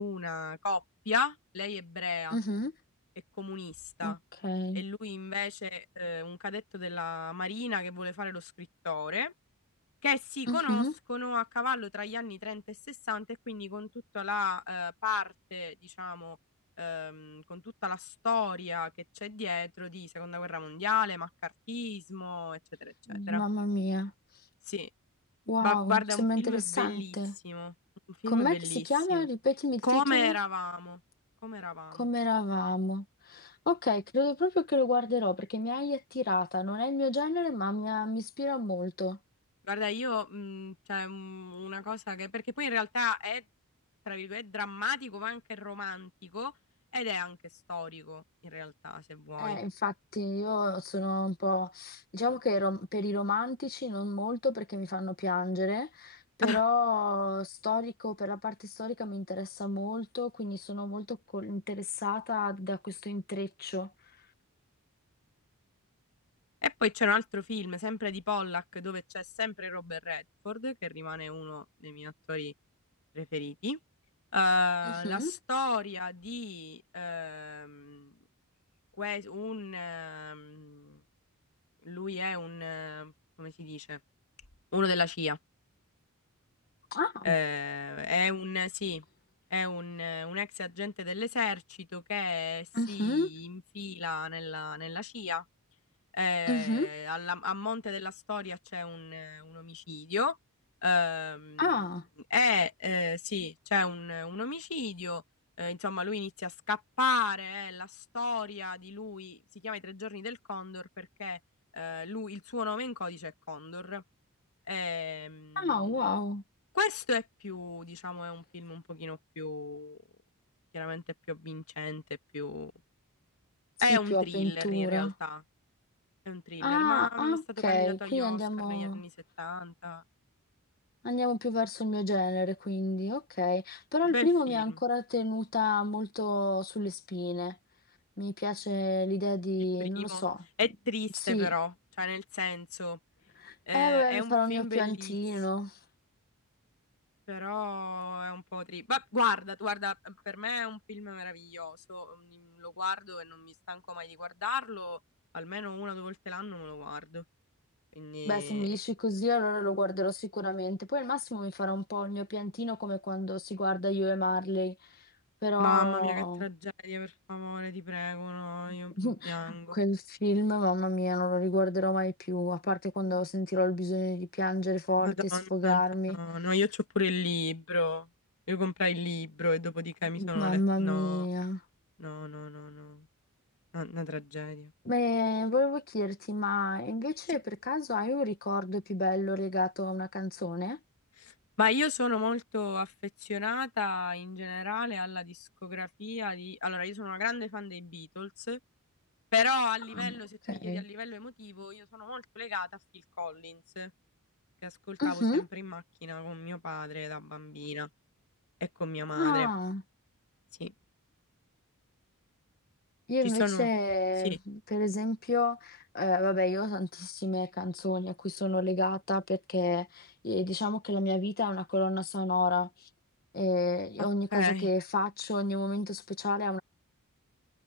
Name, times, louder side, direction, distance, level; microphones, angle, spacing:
voice 1, 0.0-2.4 3.4-4.2 4.7-9.3 10.0-13.9 14.1-16.4 16.8-18.9 19.2-22.9 23.3-23.4 24.7-24.9 25.6-27.1 27.4-27.7 28.2-29.3 29.8-31.0 31.4-32.1 39.7-43.4 44.1-46.5 46.9-47.4 47.7-49.6 56.4-56.6 66.6-72.5 73.1-73.8 74.3-78.1 79.0-81.0 81.8-83.1 83.4-84.0 84.7-85.4 87.2-89.0 89.5-95.4 96.1-100.4 100.8-101.7 102.3-105.2 105.6-111.4 111.7-114.0 114.7-115.7 116.7-120.0 120.7-122.0 122.3-122.7 123.8-125.4 126.3-127.4 127.7-128.4 128.7-129.1 129.4-130.0 134.1-134.8 139.8-140.2 140.6-143.0 143.7-145.2 147.3-155.0 155.3-157.2 158.0-158.7 165.6-169.8 175.0-175.8 176.1-178.1 178.5-181.3 182.0-183.1 183.7-184.7 191.2-198.6 199.3-202.7 203.2-203.9 204.6-207.9 208.6-209.5 210.6-210.7 213.4-213.7 214.2-214.4 224.0-224.7, left 4 dB, 75° left, 1.9 m, -33 dB
voice 2, 2.3-2.7 4.0-4.1 4.4-4.8 10.5-10.9 23.1-24.1 25.5-27.3 28.3-30.3 32.0-39.2 49.4-63.9 75.0-75.3 86.9-87.3 92.7-93.3 96.5-96.9 101.6-102.0 115.6-116.4 123.9-125.1 126.6-129.0 131.0-137.6 138.2-140.4 141.1-141.5 143.4-145.8 158.2-164.7 165.4-166.4 169.0-175.1 175.5-176.2 180.2-181.6 184.8-190.8 199.9-200.1 200.5-200.8 205.0-205.4 209.2-209.8 213.1-222.9 223.3-226.6, left 2 dB, 40° left, 1.4 m, -30 dB
head